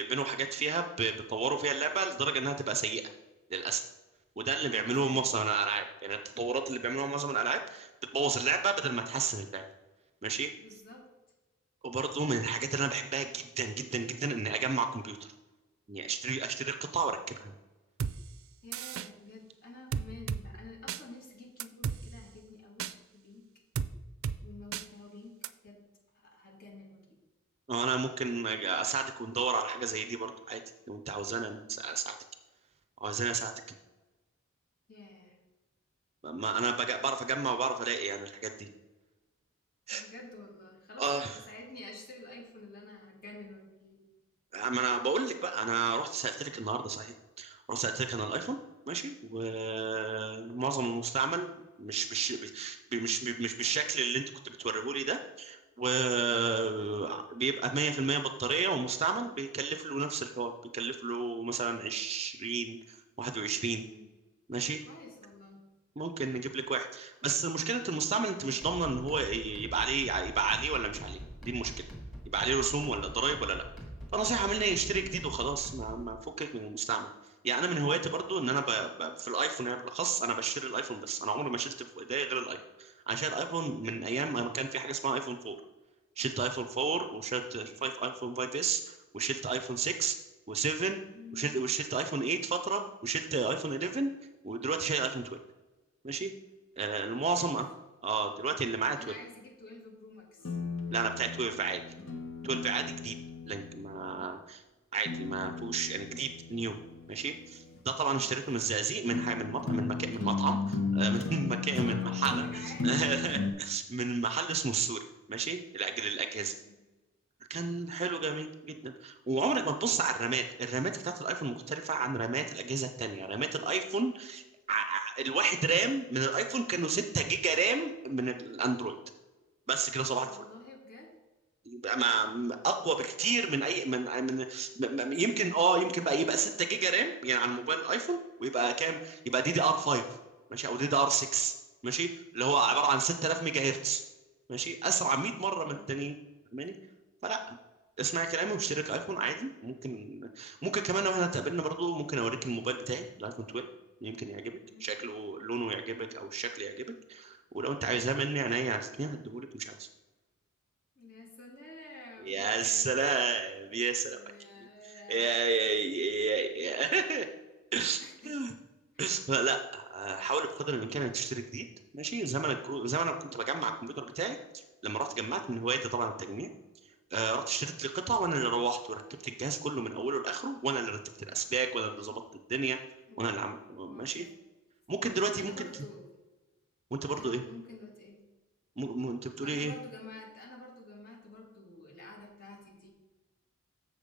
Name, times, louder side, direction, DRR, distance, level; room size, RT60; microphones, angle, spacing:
voice 1, 0.0-3.0 3.5-3.8 4.4-9.6 10.2-10.5 11.8-15.3 15.9-17.5 27.7-30.6 30.9-32.2 33.0-33.5 36.2-38.7 39.9-40.0 41.0-41.4 44.5-48.6 48.9-63.9 64.5-64.8 66.0-71.8 72.3-73.6 74.1-77.1 77.4-85.6 86.2-90.2 90.5-91.0 91.3-94.1 94.4-95.4 96.0-96.3 96.8-97.7 98.0-99.1 100.9-101.8 102.4-103.2 103.5-104.6 104.9-106.7 107.1-112.5 112.8-115.0 115.3-116.5 117.5-124.4 124.7-129.0 129.7-130.4 131.7-140.0 140.5-141.5 141.8-142.1 142.3-144.0 144.5-146.2 146.5-146.7 147.2-147.6 148.0-153.7 154.0-154.5 154.8-159.9 162.2-164.2 164.8-167.3 167.7-168.0 168.3-168.5 169.0-171.7 171.9-174.4 174.8-176.5 177.1-182.2 182.5-182.8 183.2-184.2 184.9-185.5 186.9-187.4 188.8-189.7, right 4 dB, 30° right, 8 dB, 0.4 m, -32 dB
voice 2, 4.7-5.4 10.6-11.0 18.6-23.5 24.4-25.4 25.6-25.8 26.1-27.1 34.9-35.4 39.9-44.1 63.8-64.1 64.8-65.7 74.8-74.9 91.1-91.5 97.3-97.6 98.9-100.6 108.2-108.5 111.7-113.4 116.4-116.8 117.5-117.8 130.2-131.1 142.5-142.8 145.6-145.9 154.6-155.0 161.0-162.9 164.1-165.8 168.0-168.3 168.9-169.1 183.1-183.5 183.8-184.3 185.3-186.1 187.1-188.2 189.4-192.9, left 2 dB, 45° left, 0 dB, 2.0 m, -50 dB
sound 1, 18.0-18.1 18.7-19.1 19.9-20.4 20.9-21.0 21.6-22.0 22.8-22.9 23.7-23.9 24.2-24.4 24.7-24.8 25.4-25.5, right 7 dB, 90° right, 0.4 m, -33 dB
sound 2, 68.6-76.1, equal, ahead, 1.9 m, -44 dB
sound 3, 100.4-104.2 105.0-107.8 108.6-108.7 109.1-113.5, left 4 dB, 85° left, 1.1 m, -35 dB
6.8 x 6.7 x 5.1 m, 1.1 s
head